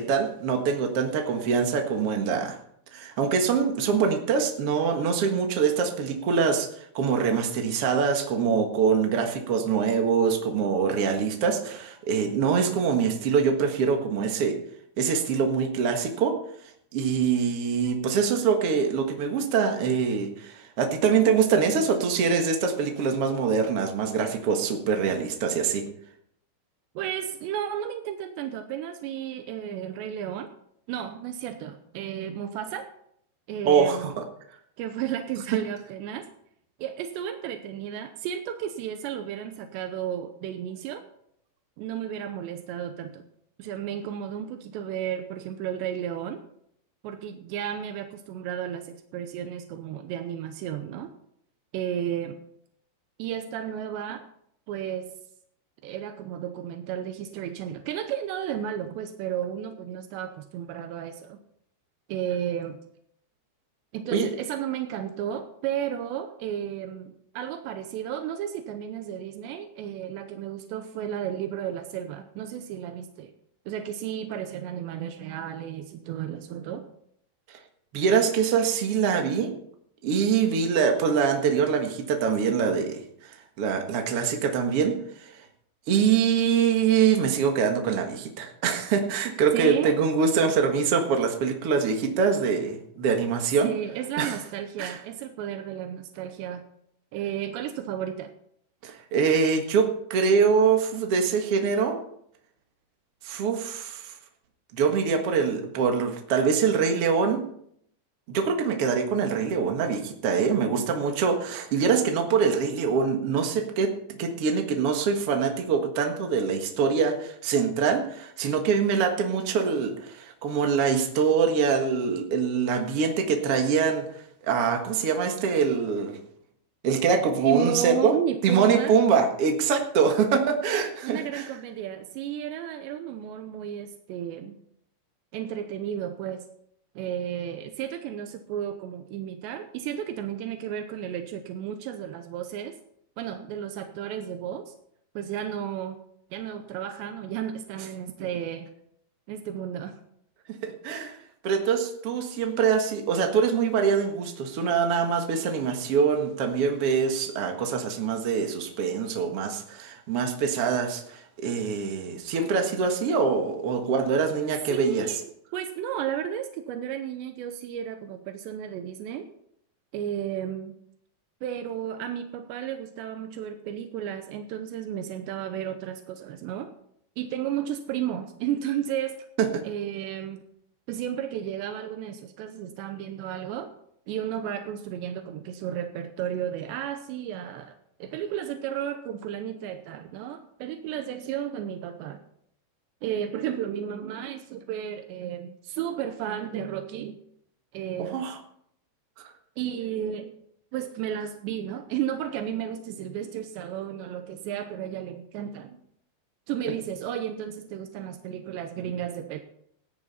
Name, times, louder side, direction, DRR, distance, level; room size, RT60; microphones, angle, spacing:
voice 1, 0.0-2.6 2.9-14.6 15.0-16.4 16.9-25.8 33.7-34.2 35.5-35.6 64.1-64.3 77.5-77.6 77.9-79.5 80.0-85.4 85.9-93.7 94.2-94.3 94.8-95.0 98.8-102.0 103.2-104.1 104.7-107.4 108.3-124.1 124.4-126.2 126.8-128.1 128.4-131.5 150.6-151.2 151.4-165.1 179.4-179.5 198.0-198.4, right 6 dB, 55° right, 3 dB, 1.7 m, -24 dB
voice 2, 27.0-30.5 30.9-32.9 33.5-34.2 34.8-36.3 36.8-41.0 41.8-43.2 43.6-46.4 47.0-51.1 51.7-52.4 53.2-54.3 54.7-55.1 55.8-61.4 62.1-62.8 63.9-73.3 73.7-76.9 89.5-90.0 93.6-96.6 97.1-98.3 127.5-129.0 131.0-134.6 135.3-136.5 137.0-142.8 143.2-144.7 145.2-146.0 146.3-148.7 149.3-150.0 164.7-165.2 165.5-169.3 169.9-170.8 171.4-176.7 177.2-179.2 179.6-180.4 180.9-183.7 184.1-187.7 188.0-192.2 193.0-197.2 197.7-198.2 199.6-200.3 200.7-205.8 206.5-209.4, right 10 dB, 90° right, 7 dB, 3.1 m, -33 dB
15.5 x 11.0 x 4.3 m, 0.70 s
omnidirectional pair, 4.9 m